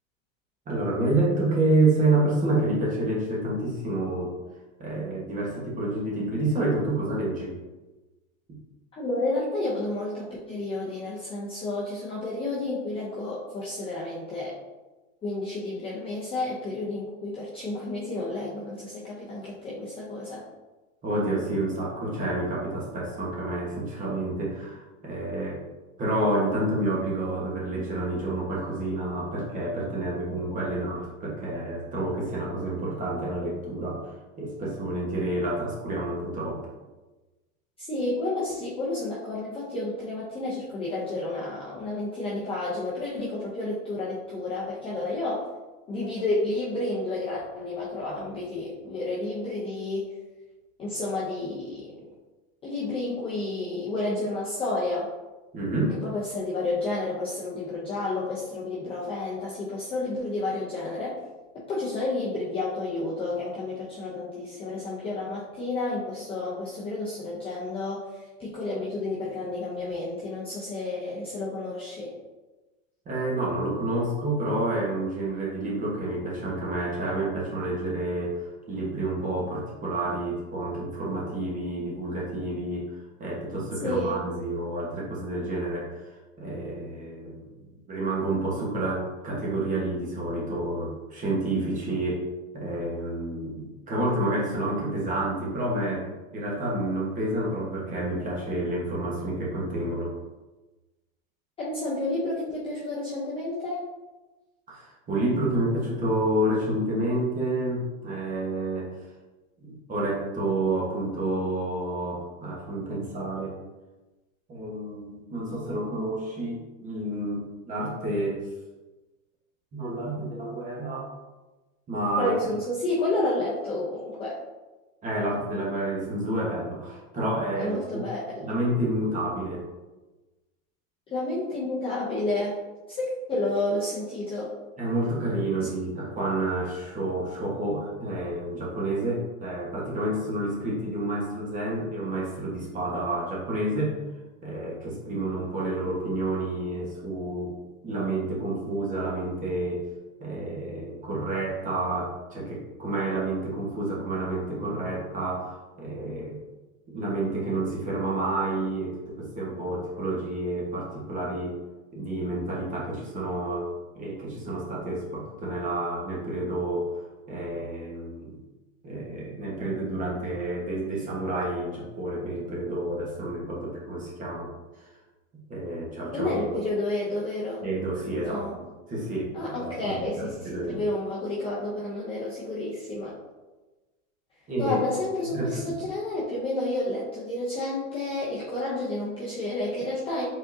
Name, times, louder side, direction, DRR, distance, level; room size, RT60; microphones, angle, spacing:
voice 1, 0.7-4.3 4.8-7.5 21.0-25.6 26.0-36.6 55.5-56.0 73.1-92.3 92.5-96.1 96.3-100.1 104.7-108.9 109.6-113.6 114.5-118.4 119.7-121.1 121.9-122.3 125.0-128.0 128.4-129.6 134.8-144.0 144.4-147.6 147.8-149.9 150.2-156.4 156.9-161.6 161.9-166.9 167.3-168.4 168.8-174.5 175.5-176.6 177.6-178.4 178.9-180.8 184.5-184.8 185.3-185.7, right 2 dB, 20° right, -3 dB, 1.1 m, -29 dB
voice 2, 9.0-14.6 15.2-20.4 37.8-45.5 45.9-50.1 50.8-51.9 52.6-55.1 56.0-61.2 61.5-72.1 83.8-84.2 101.6-103.8 122.2-124.4 127.6-128.4 131.1-132.6 132.9-134.5 176.1-177.6 178.2-178.5 179.3-183.2 184.6-190.3, left 2 dB, 15° left, -7 dB, 0.5 m, -30 dB
4.9 x 3.8 x 2.6 m, 1.1 s
supercardioid pair, 145°, 41 cm